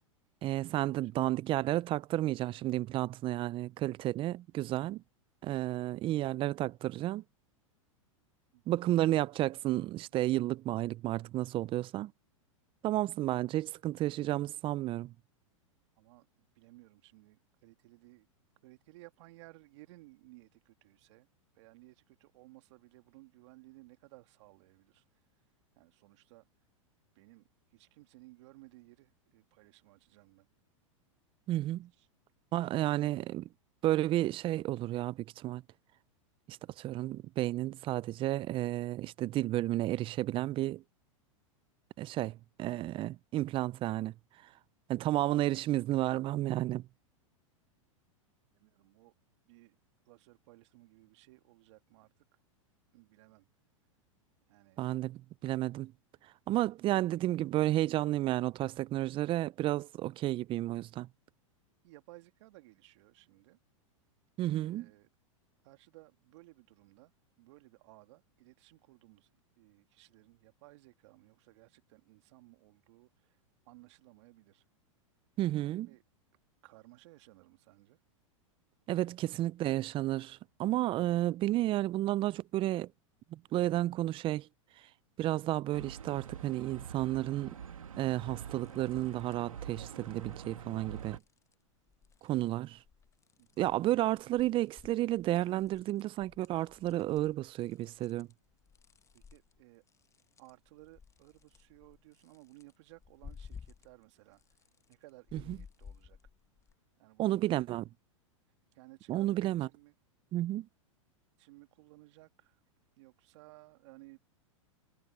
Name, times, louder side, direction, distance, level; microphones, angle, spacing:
voice 1, 0.4-5.0 5.4-7.2 8.7-12.1 12.8-15.1 31.5-31.9 32.5-33.5 33.8-35.6 36.5-40.8 42.0-44.1 44.9-46.8 54.8-55.9 56.5-61.1 64.4-64.9 75.4-75.9 78.9-82.9 83.3-84.5 85.2-87.6 88.0-91.2 92.2-92.8 93.6-98.3 105.3-105.6 107.2-107.8 109.1-109.7 110.3-110.7, right 15 dB, 30° right, 0.6 m, -32 dB
voice 2, 8.5-8.9 16.0-18.3 18.6-21.3 21.6-25.0 25.8-26.4 27.1-30.5 31.9-32.1 48.5-49.1 49.4-49.8 50.1-52.1 52.9-53.5 54.5-54.8 61.8-63.6 64.6-65.1 65.6-73.4 73.7-74.6 75.6-76.0 76.6-78.0 93.4-93.6 99.1-99.8 100.4-106.2 107.0-107.6 108.7-109.9 111.4-112.6 113.0-114.2, right 21 dB, 60° right, 2.3 m, -58 dB
sound 1, 85.7-91.2, right 7 dB, 90° right, 2.2 m, -46 dB
sound 2, 88.6-89.5 89.8-90.4 90.9-91.5 91.9-93.8 94.1-104.1 104.3-106.7, left 6 dB, 15° left, 1.1 m, -56 dB
hypercardioid pair, 110°, 17 cm